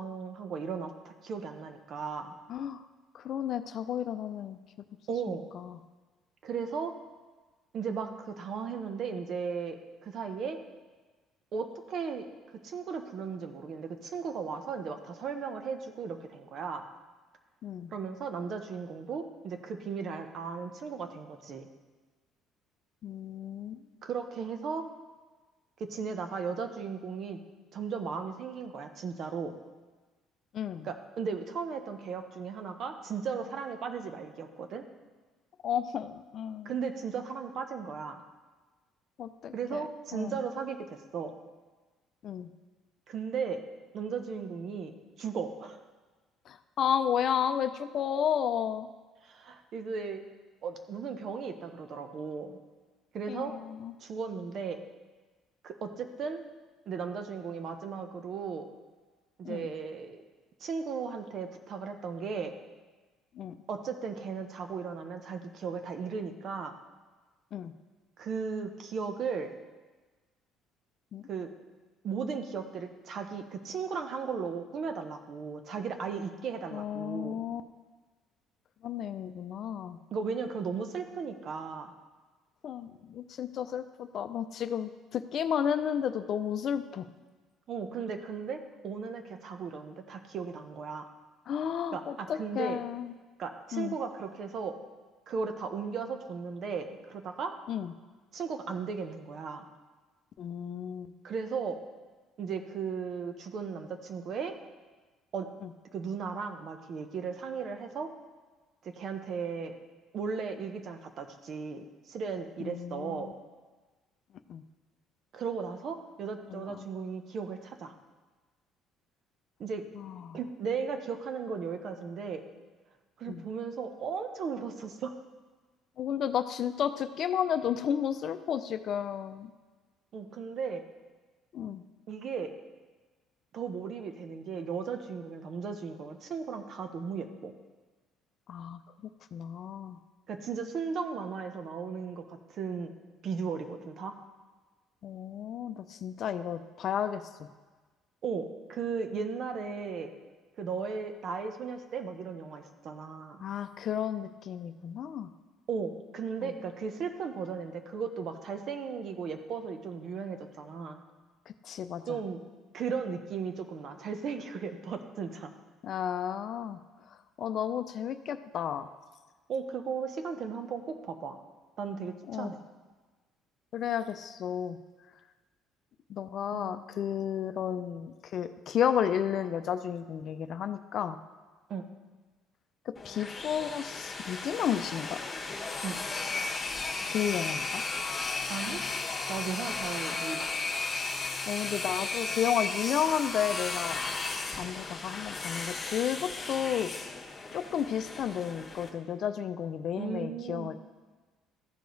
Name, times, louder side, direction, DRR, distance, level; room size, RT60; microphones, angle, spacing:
voice 1, 0.0-2.4 5.1-5.5 6.4-6.9 7.7-10.6 11.5-16.8 17.9-21.7 24.0-24.8 25.8-27.4 27.7-29.6 30.8-34.8 36.6-38.2 39.5-41.4 43.1-43.6 43.9-45.8 49.2-50.2 50.6-52.6 53.1-53.5 54.0-54.8 55.6-56.4 56.9-58.7 59.4-60.2 60.6-62.5 63.7-66.7 68.2-69.6 71.3-71.5 72.0-77.4 80.1-81.9 87.7-91.1 91.9-92.8 93.4-94.8 95.3-97.5 98.3-99.7 101.2-101.8 102.4-104.5 105.3-105.5 105.9-108.1 108.8-109.8 110.1-113.3 115.3-117.9 119.6-119.8 120.3-122.4 123.2-125.2 130.1-130.8 132.1-132.5 133.5-137.5 140.3-142.9 143.2-144.2 148.2-150.1 150.6-153.4 155.7-161.0 162.1-162.4 162.7-165.5 169.5-171.4 171.8-172.6 176.5-176.7 181.7-181.8 185.8-186.0 188.5-188.8 189.3-190.5 200.0-200.7, right 5 dB, 55° right, 7 dB, 0.9 m, -36 dB
voice 2, 2.5-2.8 3.1-4.6 5.3-5.8 17.6-17.9 23.0-23.8 30.5-30.9 35.6-36.8 39.2-39.8 40.1-40.4 42.2-42.5 46.5-48.9 53.3-53.9 59.4-59.7 63.4-63.5 67.5-67.7 71.1-71.2 76.7-77.6 78.8-80.0 82.6-87.1 91.5-93.2 93.7-94.0 97.7-97.9 100.4-101.1 105.6-105.7 112.6-113.3 114.5-114.6 116.5-116.9 120.0-120.4 123.3-123.4 126.0-129.5 131.5-131.8 138.5-138.8 139.3-140.0 145.0-147.2 153.4-155.3 156.4-156.5 161.6-162.2 165.8-166.8 167.4-168.9 172.3-172.5 173.7-174.8 176.1-181.2 182.9-185.2 187.1-187.8 191.5-196.9 197.5-200.8, left 9 dB, 55° left, 10 dB, 0.5 m, -32 dB
sound 1, 183.0-198.9, left 3 dB, 30° left, 1.4 m, -35 dB
14.5 x 4.8 x 4.0 m, 1.3 s
supercardioid pair, 90°, 0 cm